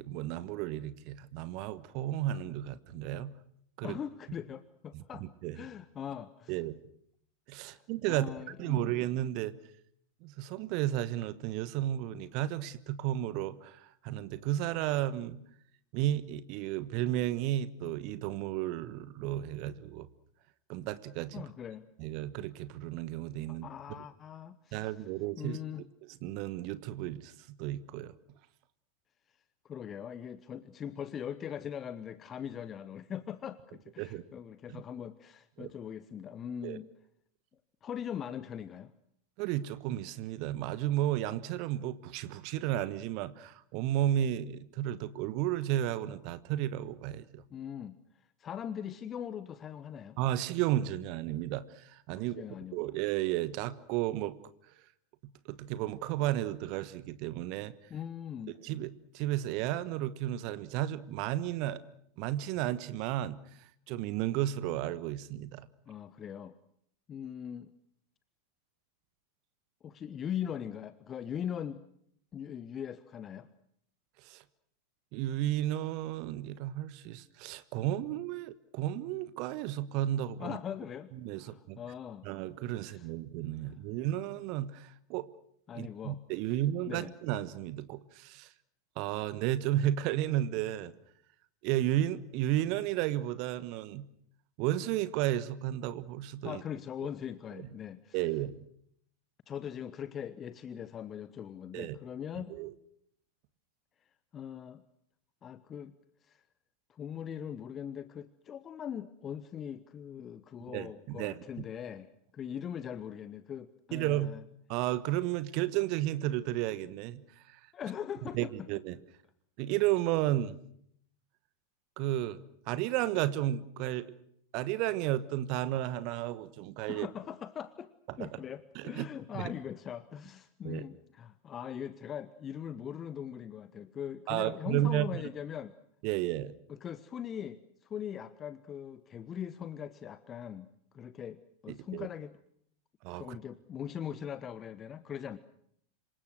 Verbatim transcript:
뭐 나무를 이렇게 나무하고 포옹하는 것 같은가요? 그렇 아 그래요? 네. 아. 예. 힌트가 아. 될지 모르겠는데 서 송도에 사시는 어떤 여성분이 가족 시트콤으로 하는데 그 사람이 이 이 별명이 또 이 동물로 해 가지고 껌딱지같이 어 그래. 얘가 그렇게 부르는 경우도 있는데 아. 잘 모르실 수 음. 있는 유튜브일 수도 있고요. 그러게요. 이게 전 지금 벌써 열 개가 지나갔는데 감이 전혀 안 오네요. 그죠. 그럼 계속 한번 여쭤보겠습니다. 네. 음 털이 좀 많은 편인가요? 털이 쪼끔 있습니다. 뭐 아주 뭐 양처럼 뭐 북실북실은 아니지만 온몸이 털을 덮고 얼굴을 제외하고는 다 털이라고 봐야죠. 음. 사람들이 식용으로도 사용하나요? 아 식용은 전혀 아닙니다. 아니고 식용이 뭐 아니고. 예예 작고 뭐 그 어떻게 보면 컵 안에도 들어갈 수 있기 때문에 그 음. 집에 집에서 애완으로 키우는 사람이 자주 많이는 많지는 않지만 좀 있는 것으로 알고 있습니다. 아 그래요? 음. 혹시 유인원인가요? 그 유인원 유 유에 속하나요? 유인원이라 할 수 있 곰에 곰과에 속한다고 보면 아 그래요? 아. 아 그런 생각이 드네요. 유인원은 꼭 아니고. 있는데 유인원 네. 같지는 않습니다. 꼭 아 네 좀 헷갈리는데 예 유인 유인원이라기보다는 원숭이과에 속한다고 볼 수도 아 있 그렇죠. 원숭이과에. 네. 예예. 저도 지금 그렇게 예측이 돼서 한번 여쭤본 건데 네. 그러면 어 아 그 동물 이름을 모르겠는데 그 조그만 원숭이 그 네 그거 것 네. 같은데 그 이름을 잘 모르겠네요. 그 이름 아 아 그러면 결정적 힌트를 드려야겠네. 내기 전에. 그 이름은 그 아리랑과 좀 관 아리랑의 어떤 단어 하나하고 좀 관련 그래요? 아 네. 이거 참. 네. 음. 아 이거 제가 이름을 모르는 동물인 것 같아요. 그 아 그냥 그러면은 형상으로만 얘기하면 예예. 어 그 손이 손이 약간 그 개구리 손같이 약간 그렇게 어 예예. 손가락이 아 좀 그 이렇게 몽실몽실하다고 그래야 되나? 그러지 않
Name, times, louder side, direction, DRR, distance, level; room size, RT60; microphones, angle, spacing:
voice 1, 0.0-3.3 3.8-4.0 4.9-5.6 6.5-6.8 7.5-9.5 10.2-15.4 15.9-20.1 20.7-21.4 22.0-23.7 24.0-24.1 24.7-25.6 26.2-27.3 27.6-28.1 34.0-34.2 34.7-34.8 35.6-35.7 36.6-36.8 39.4-47.4 50.2-52.4 52.7-54.4 55.5-57.7 58.6-61.8 62.2-63.4 63.9-65.7 74.2-74.4 75.1-80.6 81.2-81.8 82.2-85.3 85.7-88.5 89.0-90.9 91.6-94.0 94.6-96.6 98.1-98.6 101.7-102.0 102.5-102.7 110.7-111.4 113.9-114.3 114.7-117.2 117.5-117.6 118.3-119.0 119.6-120.5 122.0-124.1 124.5-127.1 128.1-128.3 128.7-129.1 129.3-129.5 130.6-130.8 134.3-135.2 136.0-136.5 141.7-142.1 143.0-143.4, right 13 dB, 45° right, 16 dB, 1.2 m, -33 dB
voice 2, 3.8-5.2 5.5-6.6 7.6-7.8 8.1-8.9 21.3-21.9 23.5-24.9 25.4-25.9 29.6-36.9 37.8-38.9 47.5-48.0 48.4-50.2 52.1-52.9 57.9-58.6 65.9-66.5 67.1-67.7 69.8-71.8 72.3-73.5 80.4-82.3 82.8-83.1 83.6-83.7 85.7-86.2 86.8-87.1 96.4-98.2 99.5-102.6 104.3-104.8 105.4-105.9 106.2-106.4 106.9-114.4 117.7-118.5 126.9-127.9 128.2-135.7 136.7-140.7 140.9-142.4 143.2-145.4, left 9 dB, 25° left, 15 dB, 1.0 m, -41 dB
27.0 x 24.0 x 6.3 m, 0.67 s
figure-of-eight pair, 90°, 0 cm